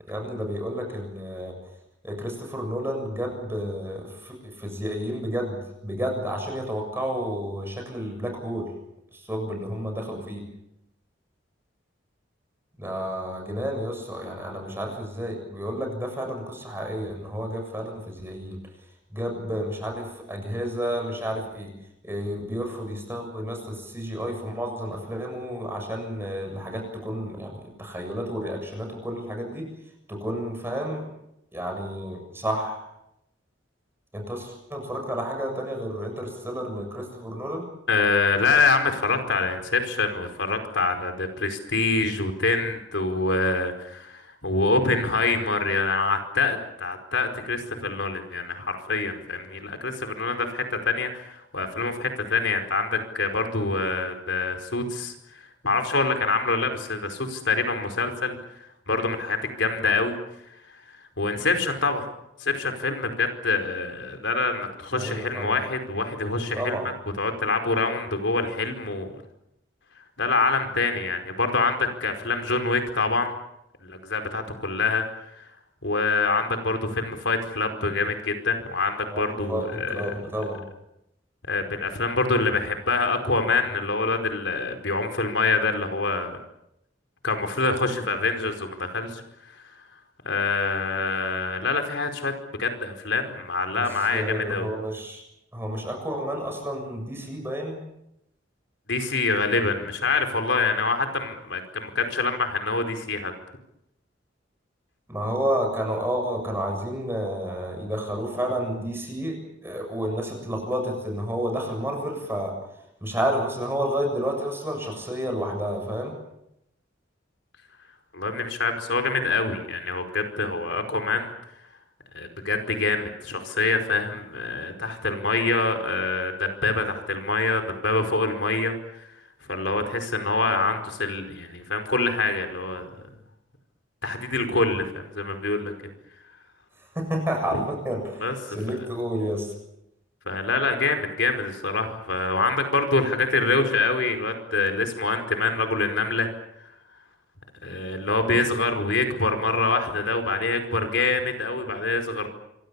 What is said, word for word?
يا ابني ده بيقول لك ان آه، كريستوفر نولان جاب آه، ف- فيزيائيين بجد بجد عشان يتوقعوا شكل البلاك هول، الثقب اللي هم دخلوا فيه. ده جنان يا اسطى، يعني انا مش عارف ازاي. بيقول لك ده فعلا قصة حقيقية، ان هو جاب فعلا فيزيائيين، جاب مش عارف اجهزة مش عارف ايه، إيه، بيرفض يستخدم مثلا السي جي اي في معظم افلامه عشان آه، الحاجات تكون يعني التخيلات والرياكشنات وكل الحاجات دي تكون فاهم يعني صح. انت اصلا اتفرجت على حاجة تانية غير انترستيلر لكريستوفر نولان؟ آه لا يا عم، اتفرجت على انسبشن واتفرجت على ذا برستيج وتنت و واوبنهايمر. يعني عتقت عتقت كريستوفر نولان يعني حرفيا، فاهمني؟ لا كريستوفر نولان ده في حتة تانية، وافلامه في حتة تانية. انت عندك برضو ذا سوتس، معرفش هو اللي كان عامله ولا لا، بس ذا سوتس تقريبا مسلسل برضو من الحاجات الجامدة قوي. وانسبشن طبعا، انسبشن فيلم بجد. آه، ده لا انك تخش ايوه حلم طبعا. واحد وواحد يخش حلمك طبعا. وتقعد تلعبوا راوند جوه الحلم و... ده لا عالم تاني يعني. برضو عندك افلام جون ويك طبعا، الاجزاء بتاعته كلها. وعندك برضو فيلم فايت كلاب جامد جدا. وعندك برضو فايت كلاب آه، طبعا. آه، من الافلام برضو اللي بحبها اكوا مان، اللي هو الواد اللي بيعوم في المايه ده، اللي هو كان المفروض يخش في افنجرز وما دخلش. آه لا لا، في حاجات شوية بجد أفلام معلقة بس معايا جامد آه، أوي. هو مش هو مش اقوى مان اصلا دي سي باين. دي سي غالبا، مش عارف والله يعني. هو حتى ما كان- ما كانش لمح إن هو دي سي حتى. ما هو كانوا اه كانوا عايزين آه، يدخلوه فعلا دي سي، آه، والناس اتلخبطت ان هو دخل مارفل، فمش عارف، بس ان هو لغايه دلوقتي اصلا شخصيه لوحدها، فاهم. والله إني مش عارف، بس هو جامد أوي يعني. هو بجد هو أكوا مان. آه، بجد جامد شخصية، فاهم؟ آه، تحت المية، آه، دبابة تحت المية، دبابة فوق المية. فاللي هو تحس إن هو عنده سل يعني، فاهم كل حاجة، اللي هو تحديد الكل، فاهم زي ما بيقول لك كده. حرفيا. بس ف سلكت قول يس. فلا لا، جامد جامد الصراحة. ف... وعندك برضو الحاجات الروشة قوي، الواد اللي اسمه انت مان رجل النملة. آه، اللي هو بيصغر ويكبر مرة واحدة ده، وبعدين يكبر جامد قوي، بعدين يصغر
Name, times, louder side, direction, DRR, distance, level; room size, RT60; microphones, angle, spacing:
voice 1, 0.1-1.6 2.0-8.7 9.1-10.5 12.8-18.6 19.1-21.7 22.0-29.7 30.1-31.0 31.5-32.8 34.1-37.7 64.9-65.6 66.5-66.9 79.1-80.6 93.7-95.2 95.5-97.8 105.1-112.5 113.0-116.1 136.9-139.5, equal, 15° right, 2 dB, 7.3 m, -30 dB
voice 2, 37.9-55.1 55.6-58.4 58.9-60.1 61.2-62.1 62.4-66.8 67.2-69.1 70.2-73.3 73.8-75.0 75.4-75.5 75.8-80.1 81.5-86.4 87.2-89.2 90.2-92.3 92.6-94.7 98.9-103.3 118.1-121.3 122.1-129.1 129.5-133.0 134.0-135.7 137.5-137.6 138.2-138.9 140.3-146.3 147.6-152.3, left 3 dB, 75° left, 7 dB, 4.9 m, -25 dB
26.5 x 24.0 x 7.2 m, 0.81 s
head